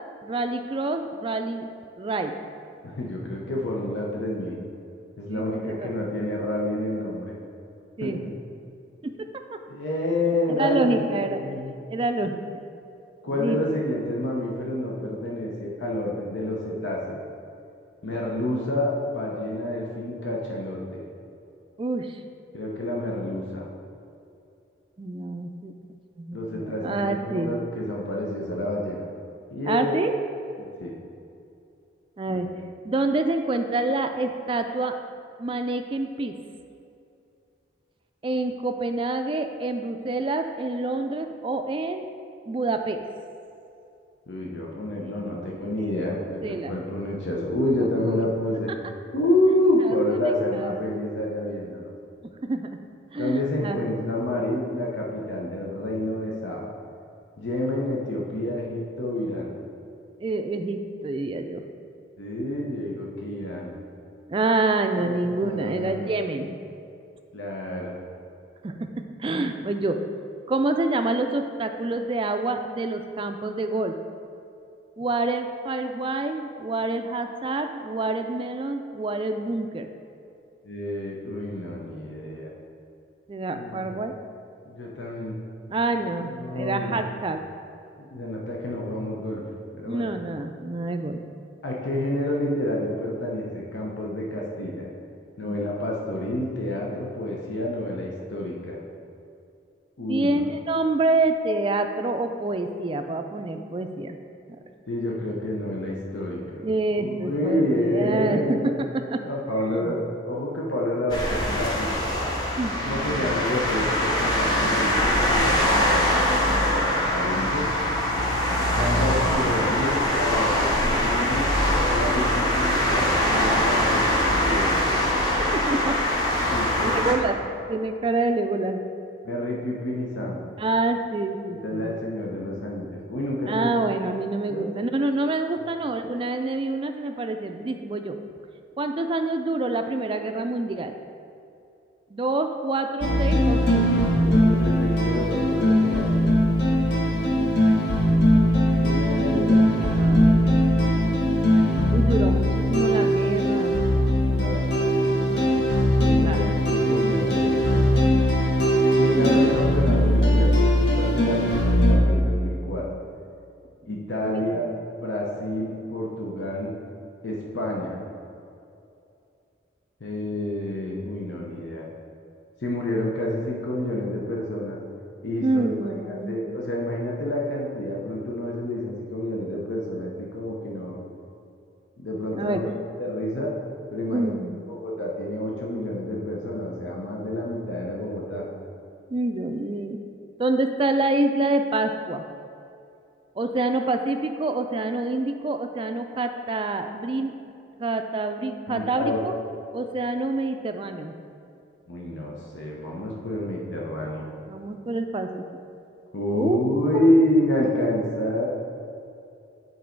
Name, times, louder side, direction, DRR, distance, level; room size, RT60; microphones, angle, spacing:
voice 1, 0.2-1.7 2.0-2.3 5.3-5.9 8.0-8.2 9.0-9.6 10.5-11.4 11.9-12.6 13.3-13.6 21.8-22.2 25.0-25.7 26.1-27.5 29.7-30.1 32.2-32.5 32.8-35.0 35.4-36.4 38.2-42.1 42.5-43.0 45.1-45.8 46.1-46.8 47.8-48.2 49.8-50.3 50.6-50.8 52.4-52.7 53.1-53.8 60.2-61.6 64.3-66.5 68.6-70.0 70.5-74.0 75.0-79.9 83.3-84.1 85.7-87.4 89.8-91.2 95.4-95.6 100.1-104.2 104.5-104.6 106.6-109.2 109.7-109.9 112.6-113.3 125.4-126.0 126.6-127.4 127.7-128.8 130.6-131.9 133.5-138.2 138.8-140.9 142.1-144.1 149.2-149.5 149.8-150.4 151.9-153.8 156.2-156.4 159.2-159.4 164.2-164.4 175.4-176.4 182.3-182.6 184.1-184.6 189.1-190.0 190.4-192.2 193.4-197.3 197.8-199.3 199.7-201.1 204.5-205.5 206.3-206.6 206.9-207.1, right 2 dB, 30° right, 7 dB, 0.3 m, -27 dB
voice 2, 2.8-4.6 5.2-7.3 8.0-8.2 9.7-11.7 13.2-17.2 18.0-21.0 22.5-23.6 26.3-29.0 29.5-29.9 30.6-30.9 32.3-32.4 44.3-48.7 49.1-51.9 53.2-56.7 57.4-59.5 62.2-63.7 65.0-66.1 67.3-68.0 80.6-82.5 83.5-83.9 84.7-85.4 86.3-87.1 88.1-89.4 89.7-90.1 91.6-94.9 95.4-98.8 100.0-100.5 104.9-106.7 107.0-108.6 109.2-111.9 112.8-116.1 117.0-117.7 118.2-118.3 118.7-121.5 121.9-124.8 126.5-127.0 129.2-130.4 131.5-133.8 134.5-134.6 135.6-135.7 144.2-146.0 148.7-149.7 154.3-155.5 156.0-157.9 159.0-163.0 163.9-166.7 167.2-167.9 170.0-171.8 172.6-174.8 175.2-181.0 182.0-182.7 183.0-183.5 183.9-184.3 184.7-188.5 198.7-199.2 201.9-204.3 206.1-208.5, left 1 dB, 80° left, -2 dB, 0.7 m, -28 dB
sound 1, 111.1-127.1, left 1 dB, 25° left, 0.8 m, -23 dB
sound 2, 143.0-161.9, equal, 65° left, 1.1 m, -20 dB
7.3 x 4.0 x 4.5 m, 2.6 s
head